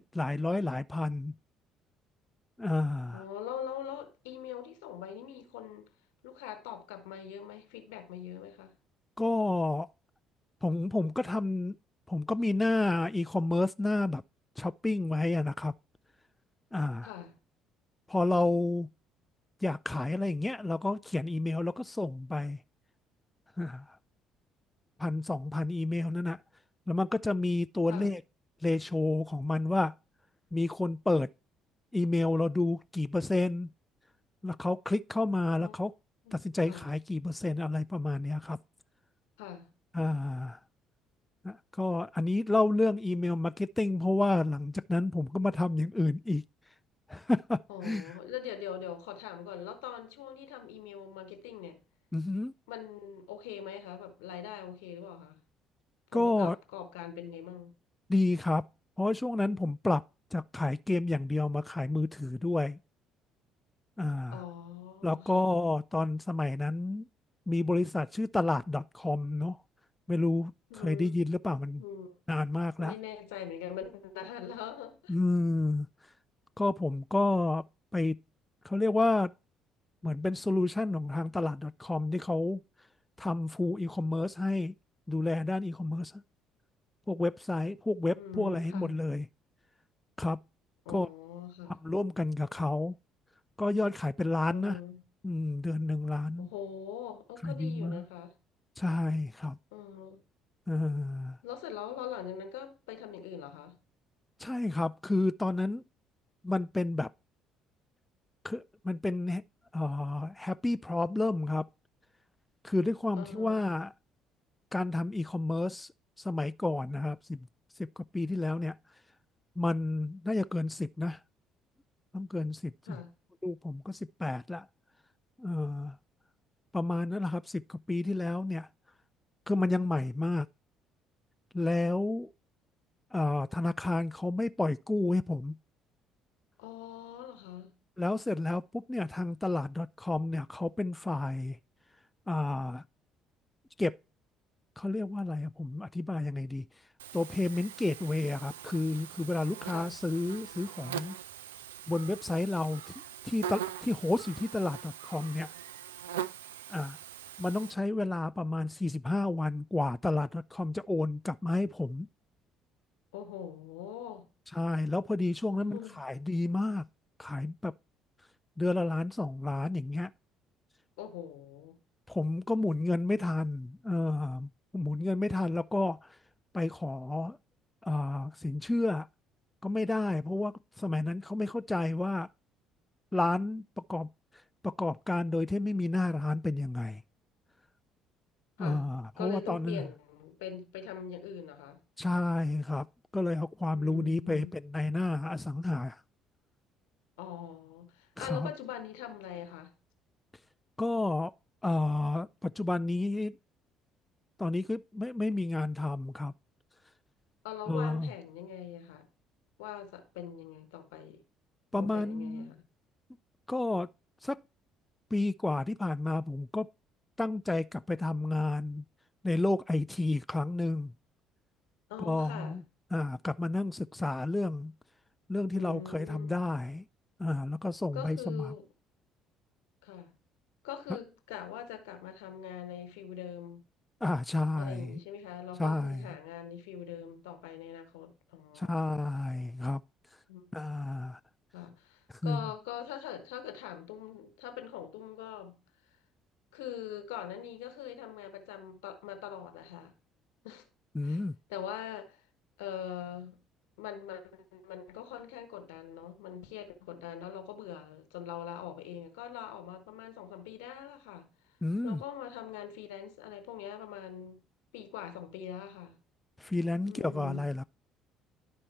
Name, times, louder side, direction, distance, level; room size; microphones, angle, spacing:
voice 1, 0.0-1.3 2.6-3.2 9.2-9.9 10.6-11.7 12.1-14.2 14.6-15.7 16.7-17.1 18.1-18.9 19.6-22.6 23.6-24.0 25.0-26.4 26.9-28.2 28.6-29.9 30.5-31.3 31.9-33.7 34.4-35.9 36.3-38.6 39.9-40.6 41.4-46.4 47.1-48.0 52.1-52.5 56.1-56.6 58.1-58.6 59.0-60.0 60.3-62.8 64.0-64.4 65.0-67.1 67.5-69.6 70.1-71.8 72.3-73.0 75.1-75.9 76.6-77.6 77.9-78.2 78.6-79.3 80.0-82.6 83.2-84.7 85.1-86.2 87.1-89.3 90.2-90.4 90.9-91.1 91.8-93.0 93.6-94.8 95.2-96.5 97.4-98.0 98.8-99.6 100.7-101.4 104.4-105.8 106.4-107.1 108.4-109.4 109.7-111.7 112.6-113.9 114.7-115.9 116.2-117.5 117.8-118.8 119.6-121.2 122.1-123.0 123.4-124.7 125.4-126.0 126.7-128.7 129.5-130.5 131.5-132.3 133.1-135.5 138.0-141.6 142.3-142.8 143.8-144.0 144.8-146.7 147.1-151.1 151.9-152.8 153.2-155.5 156.7-157.0 157.4-162.1 164.5-166.8 167.2-167.7 168.6-170.1 172.1-176.2 176.5-177.4 177.8-179.1 179.6-182.3 183.1-184.1 184.6-187.0 188.6-189.9 192.0-192.9 193.1-196.0 198.2-198.5 200.8-201.3 201.6-203.4 204.4-206.3 207.7-208.1 211.7-212.5 213.5-213.9 214.2-214.4 215.1-216.7 217.2-218.8 219.2-220.9 222.0-222.6 222.9-224.7 225.3-226.9 227.2-228.5 234.0-235.0 235.6-236.1 238.5-239.8 240.5-241.2 242.2-242.5 251.0-251.3 261.6-262.0 266.4-267.6, left 2 dB, 15° left, 0.3 m, -30 dB
voice 2, 3.1-5.9 6.2-8.8 17.0-17.3 27.9-28.1 35.5-35.8 36.3-36.4 36.6-36.9 39.4-39.7 47.7-51.8 52.7-55.4 56.1-57.7 64.3-65.5 70.7-71.1 71.8-72.2 72.8-75.1 88.2-89.0 90.8-91.8 94.5-95.0 96.4-98.4 99.7-100.2 101.4-103.8 113.2-113.6 122.9-123.1 136.6-137.7 149.7-150.0 163.1-164.3 165.5-166.0 171.0-171.8 188.6-188.8 189.2-191.8 193.7-194.5 197.2-199.7 207.4-209.1 209.6-211.2 211.7-212.6 221.9-222.6 225.6-226.4 227.9-228.7 229.8-230.1 230.6-233.6 234.6-238.7 240.3-240.5 241.5-245.6 246.5-249.9 250.4-250.6 251.0-251.2 251.5-252.2 252.6-253.4 253.8-261.3 261.8-264.4 264.7-266.0 266.8-267.5, left 10 dB, 75° left, 1.2 m, -42 dB
Buzz, 147.0-157.7, right 10 dB, 80° right, 0.3 m, -42 dB
11.5 x 4.3 x 4.6 m
hypercardioid pair, 55°, 0 cm